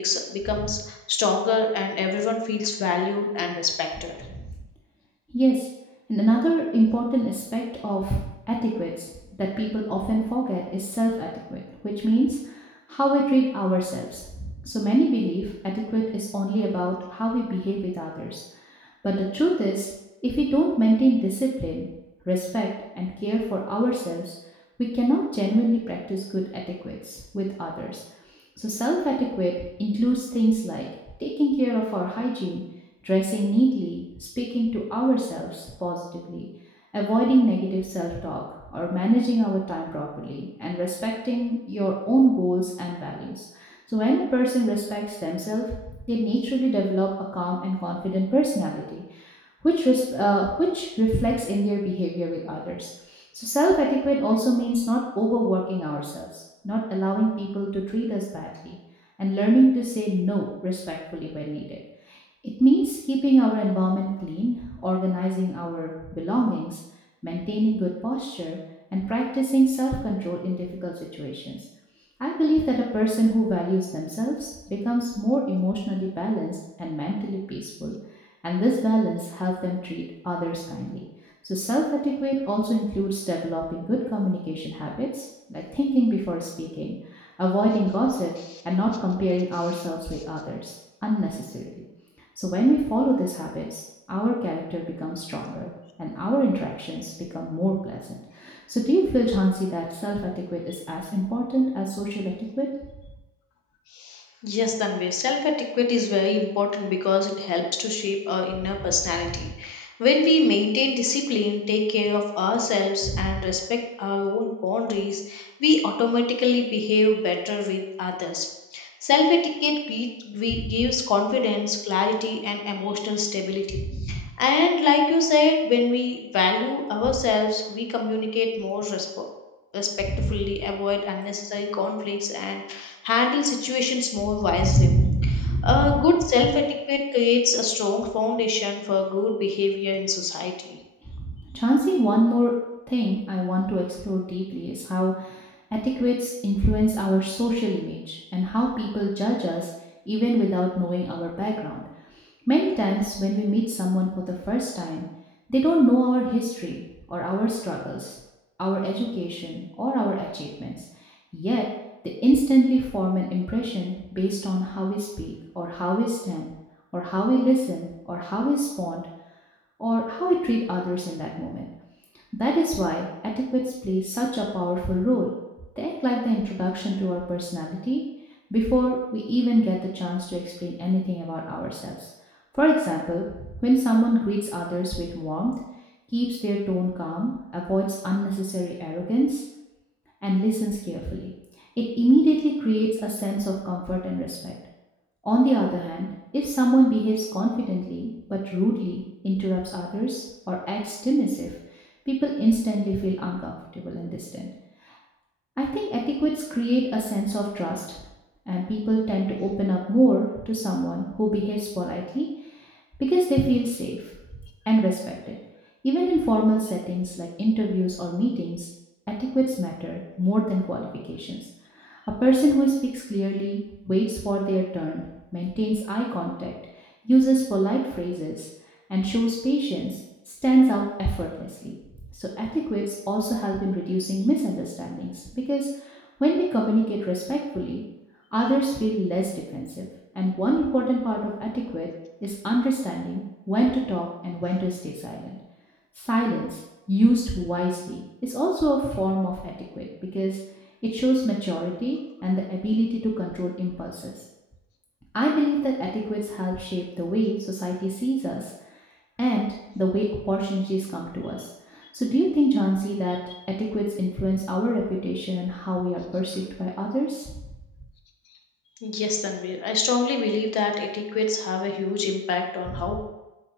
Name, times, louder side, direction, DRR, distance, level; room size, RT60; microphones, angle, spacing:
voice 1, 0.0-4.1 103.9-129.2 129.7-134.9 135.6-140.8 268.8-273.0, left 4 dB, 80° left, 5 dB, 0.6 m, -24 dB
voice 2, 5.3-5.7 6.1-8.2 8.5-9.1 9.4-19.9 20.2-21.9 22.3-22.7 22.9-24.3 24.9-29.5 29.8-30.9 31.2-32.6 33.0-36.5 36.9-38.4 38.7-45.6 46.1-58.8 59.2-61.8 62.1-62.2 62.6-66.8 67.2-68.6 68.9-71.6 72.2-78.0 78.4-88.3 88.6-91.6 92.4-93.8 94.1-95.7 96.0-98.0 98.3-102.7 109.2-109.3 113.2-113.3 120.5-120.7 123.7-124.2 130.0-130.3 134.6-136.0 141.2-142.5 142.9-145.5 146.0-149.7 150.1-151.8 152.1-155.0 155.5-156.8 157.1-158.2 158.6-161.6 162.2-166.5 166.9-169.0 169.8-171.7 172.4-173.1 173.5-175.3 175.8-178.0 178.5-182.1 182.5-183.2 183.6-185.5 186.1-189.4 190.2-191.3 191.6-194.6 195.2-196.1 196.3-204.5 204.8-205.0 205.6-208.0 208.5-214.1 214.7-215.4 215.8-218.7 219.3-221.4 221.7-225.0 225.3-228.5 228.9-230.0 230.3-231.8 232.1-237.8 238.3-239.9 240.1-241.9 242.2-245.4 246.0-246.6 246.9-249.9 250.1-250.4 250.9-254.1 255.1-258.5 259.2-263.2 263.7-267.2 272.7-273.0, right 1 dB, 5° left, -3 dB, 0.5 m, -25 dB
4.7 x 2.3 x 2.9 m, 1.0 s
supercardioid pair, 70°, 34 cm